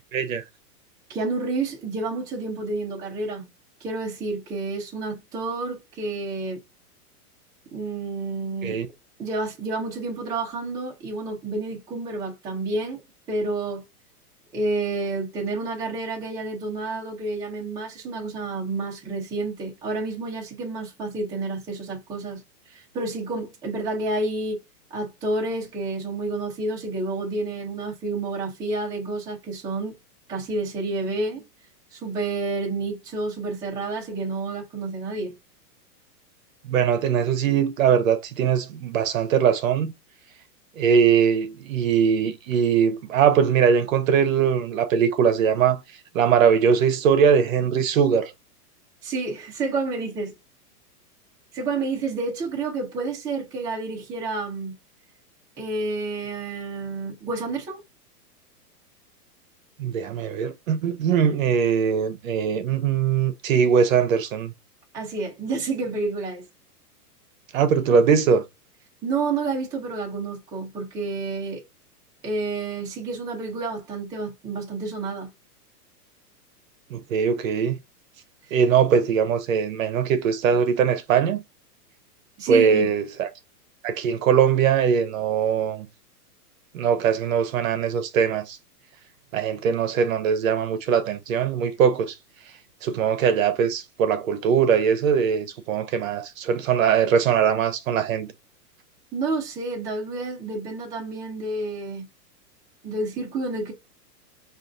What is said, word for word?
Ella. Keanu Reeves lleva mucho tiempo teniendo carrera. Quiero decir que es un actor que mm, Ok. lleva, lleva mucho tiempo trabajando y bueno, Benedict Cumberbatch también, pero eh, tener una carrera que haya detonado, que le llamen más, es una cosa más reciente. Ahora mismo ya sí que es más fácil tener acceso a esas cosas. Pero sí, con- es verdad que hay actores que son muy conocidos y que luego tienen una filmografía de cosas que son casi de serie B, súper nicho, súper cerradas y que no las conoce nadie. Bueno, en eso sí, la verdad, sí tienes bastante razón. Eh, y, y, ah, pues mira, ya encontré el- la película, se llama La maravillosa historia de Henry Sugar. Sí, sé cuál me dices. Sé cuál me dices. De hecho, creo que puede ser que la dirigiera mm, eh, Wes Anderson. Déjame ver. Eh, eh, mm, mm, sí, Wes Anderson. Así es, ya sé qué película es. Ah, pero tú lo has visto. No, no la he visto, pero la conozco, porque eh, sí que es una película bastante, bastante sonada. Ok, ok. Eh, no, pues digamos, eh, imagino que tú estás ahorita en España. Sí, Pues a- aquí en Colombia eh, no, no, casi no suenan esos temas. La gente no sé, no les llama mucho la atención, muy pocos. Supongo que allá, pues, por la cultura y eso, eh, supongo que más, son- sona- resonará más con la gente. no lo sé, tal vez dependa también de, del círculo en el que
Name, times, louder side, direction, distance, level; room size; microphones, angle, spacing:
voice 1, 0.1-0.4 8.6-8.9 36.6-39.9 40.8-45.8 46.1-48.3 59.8-64.5 67.5-68.4 76.9-77.8 78.5-81.4 82.5-83.3 83.8-85.9 86.7-88.6 89.3-92.1 92.8-98.3, right 7 dB, 55° right, 0.8 m, -21 dB
voice 2, 1.1-3.5 3.8-6.6 7.7-8.8 9.2-13.0 13.3-13.8 14.5-24.6 24.9-29.9 30.3-31.4 31.9-35.3 49.0-50.3 51.5-54.8 55.6-57.8 64.9-66.4 69.0-71.6 72.2-75.3 78.5-78.6 82.4-82.9 99.1-102.1 102.8-103.7, right 3 dB, 10° right, 0.6 m, -29 dB
5.0 x 2.5 x 2.4 m
hypercardioid pair, 160°, 47 cm